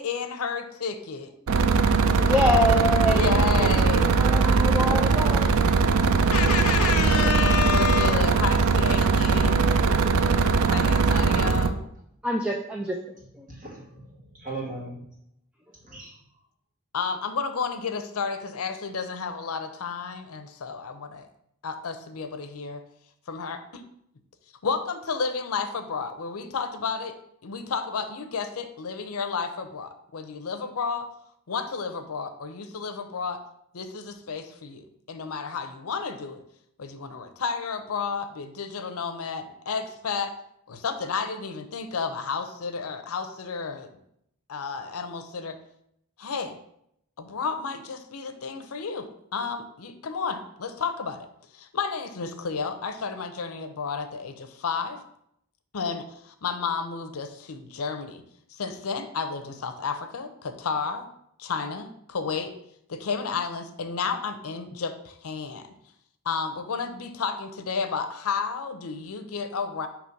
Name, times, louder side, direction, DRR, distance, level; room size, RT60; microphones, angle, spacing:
voice 1, 0.0-1.3 3.0-4.1 5.4-5.5 6.3-9.6 10.6-11.9 16.9-21.3 21.6-22.8 23.3-23.8 24.6-27.2 27.4-31.1 31.5-33.4 33.7-36.4 36.8-40.3 40.7-43.9 44.5-45.6 46.2-46.6 47.2-51.3 51.5-55.0 55.7-58.2 58.5-61.1 61.4-62.5 62.9-65.7 66.3-69.9, left 5 dB, 90° left, 8 dB, 0.6 m, -31 dB
sound 1, 1.5-11.7, right 4 dB, 75° right, 0.4 m, -21 dB
voice 2, 2.2-3.7 4.0-5.5 12.2-13.0 13.4-13.5, left 1 dB, 5° right, -1 dB, 0.4 m, -25 dB
voice 3, 13.5-15.1 15.7-16.2, right 2 dB, 35° right, -4 dB, 1.9 m, -39 dB
6.0 x 3.0 x 5.2 m, 0.74 s
head